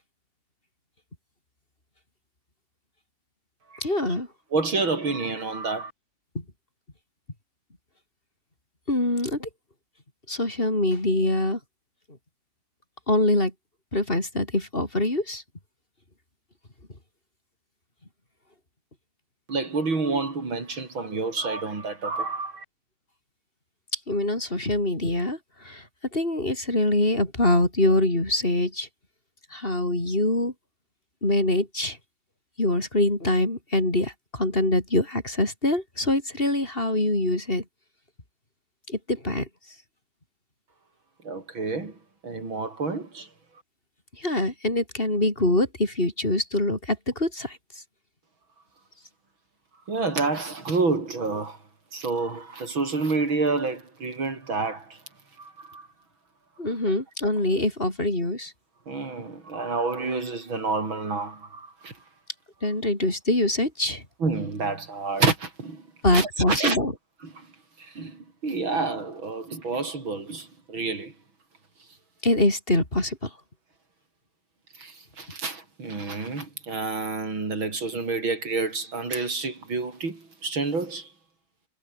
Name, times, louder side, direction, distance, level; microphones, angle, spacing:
voice 1, 3.8-4.3 6.3-6.4 8.9-9.5 10.3-11.6 13.1-13.5 13.9-15.4 24.1-25.9 26.1-28.9 29.5-30.5 31.2-32.0 32.6-37.6 38.9-39.5 44.2-47.6 56.6-58.5 62.6-64.0 66.0-66.9 72.2-73.3, left 1 dB, 25° left, 4.7 m, -24 dB
voice 2, 4.5-5.9 19.5-22.6 41.2-42.0 42.2-43.3 49.9-51.6 51.9-55.0 55.4-55.9 58.9-61.9 64.2-65.9 66.1-66.8 67.2-67.5 67.8-71.1 74.8-81.1, right 3 dB, 90° right, 5.5 m, -29 dB
omnidirectional pair, 2.1 m